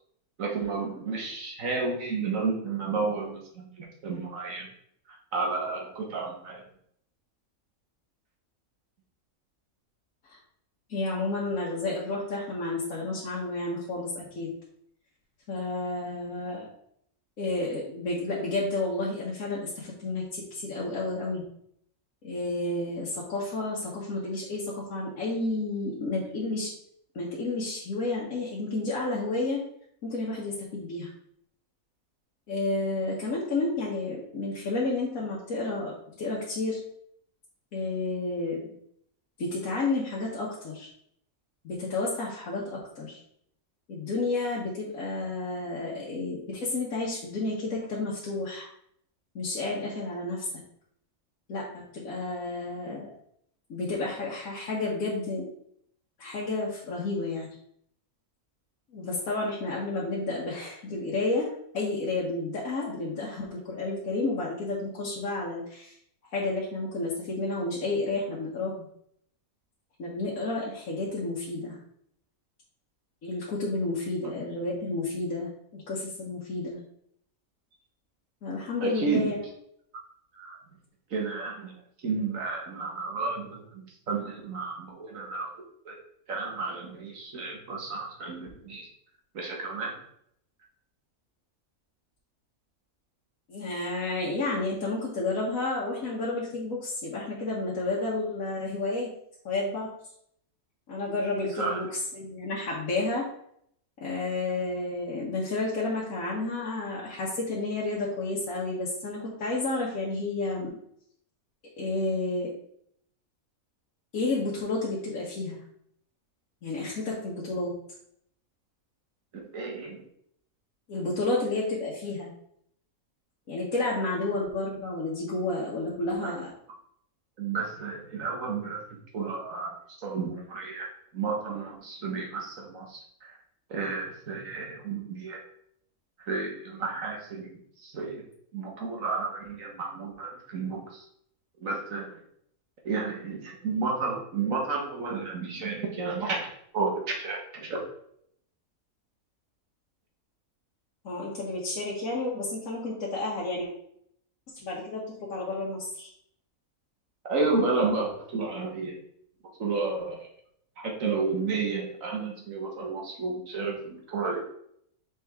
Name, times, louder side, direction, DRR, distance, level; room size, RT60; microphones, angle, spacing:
voice 1, 0.4-4.7 5.1-6.6 78.8-79.4 80.3-80.6 81.1-81.7 82.0-86.0 86.3-88.9 89.3-89.9 101.6-101.8 119.3-120.0 126.2-126.3 127.4-133.4 133.7-135.4 136.3-137.5 137.8-141.0 141.6-142.2 142.8-146.5 146.7-147.8 157.3-159.0 159.6-160.3 160.8-164.4, right 4 dB, 70° right, 0 dB, 1.7 m, -32 dB
voice 2, 10.9-14.5 15.5-16.7 17.4-21.4 22.2-26.7 27.1-29.6 30.0-31.1 32.5-36.8 37.7-38.7 39.4-40.9 41.6-43.2 43.9-48.7 49.3-50.5 51.5-53.1 53.7-55.4 56.2-57.5 58.9-61.5 61.7-65.9 66.3-68.9 70.0-71.8 73.2-76.8 78.4-79.4 93.5-99.1 99.4-99.9 100.9-101.9 102.1-103.2 104.0-110.7 111.8-112.5 114.1-115.6 116.6-117.7 120.9-122.3 123.5-126.5 151.0-153.7 154.5-156.1, left 2 dB, 75° left, -5 dB, 1.6 m, -31 dB
6.3 x 4.3 x 3.5 m, 0.69 s
omnidirectional pair, 1.5 m